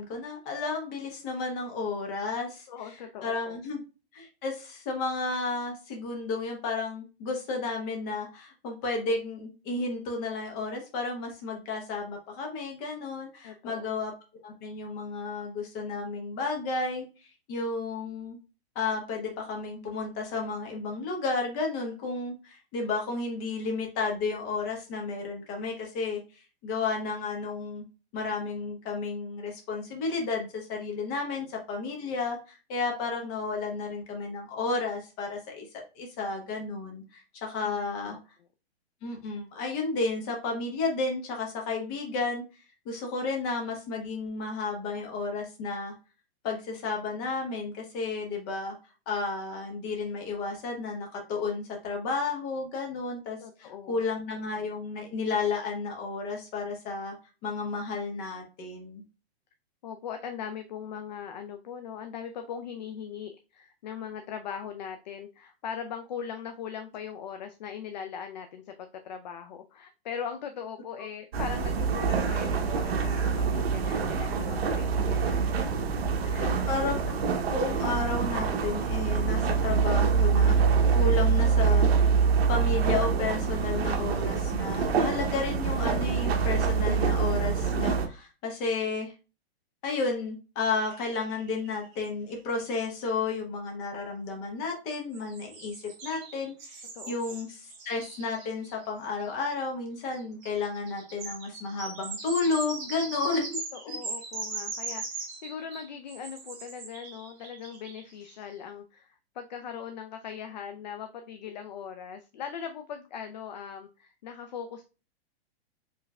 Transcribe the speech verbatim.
Ko na, hala ang bilis naman ng oras. Oo, Parang totoo. tas sa mga segundong yun parang gusto namin na kung puwedeng ihinto na lang yung oras para mas magkasama pa kami gano'n, Totoo. magawa pa namin yung mga gusto naming bagay, yung, ah, puwede pa kaming pumunta sa mga ibang lugar gano'n kung 'di ba, kung hindi limitado yung oras na meron kami kasi gawa na nga nung maraming kaming responsibilidad sa sarili namin, sa pamilya, kaya parang nawawalan na rin kami ng oras para sa isa't isa gano'n. Tsaka Tama po. mm, ayun din sa pamilya din tsaka sa kaibigan, gusto ko rin na mas maging mahaba yung oras na pagsasama namin kasi 'di ba, ah, hindi rin maiwasan na nakatuon sa trabaho gano'n, tas Totoo. kulang na nga yung na nilalaan na oras para sa mga mahal natin. Opo, at ang dami pong mga ano po 'no, ang dami pa pong hinihingi ng mga trabaho natin. Para bang kulang na kulang pa yung oras na inilalaan natin sa pagtatrabaho. Pero ang totoo po, Totoo. eh, parang nagdududa tayo ng oras sa mga pamilya natin, tama po ba yun? Parang buong araw natin, eh, nasa trabaho na, kulang na sa pamilya o personal na oras na mahalaga rin yung ano, eh, yung personal na oras niyo. Kasi ayun, ah, kailangan din natin iproseso yung mga nararamdaman natin, mga naiisip natin, Totoo po. yung stress natin sa pang-araw-araw. Minsan kailangan natin ng mas mahabang tulog, gano'n. Totoo, opo nga. Kaya siguro magiging ano po talaga 'no, talagang beneficial ang pagkakaroon ng kakayahan na mapatigil ang oras. Lalo na po 'pag ano, um, naka-focus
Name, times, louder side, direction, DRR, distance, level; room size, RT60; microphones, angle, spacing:
voice 1, 0.0-2.7 3.2-3.8 4.1-14.1 14.4-17.0 17.5-18.4 18.7-26.2 26.6-27.8 28.1-35.7 36.0-38.2 39.0-42.4 42.8-45.9 46.4-48.7 49.1-57.1 57.4-59.0 76.7-77.0 77.5-80.6 80.9-82.2 82.5-89.1 89.8-103.6 103.9-104.0, left 3 dB, 25° left, 1 dB, 1.0 m, -32 dB
voice 2, 2.7-3.6 13.4-13.9 37.6-38.2 53.4-54.0 59.8-75.7 76.2-76.5 96.9-97.2 103.7-114.8, left 7 dB, 45° left, 7 dB, 0.4 m, -40 dB
sound 1, 71.3-88.1, right 5 dB, 70° right, 0.8 m, -25 dB
sound 2, 90.9-91.9 92.3-92.4 92.6-92.7 94.9-99.4 100.1-108.3, right 3 dB, 20° right, 1.2 m, -40 dB
4.7 x 3.2 x 2.2 m, 0.32 s
hypercardioid pair, 160°, 32 cm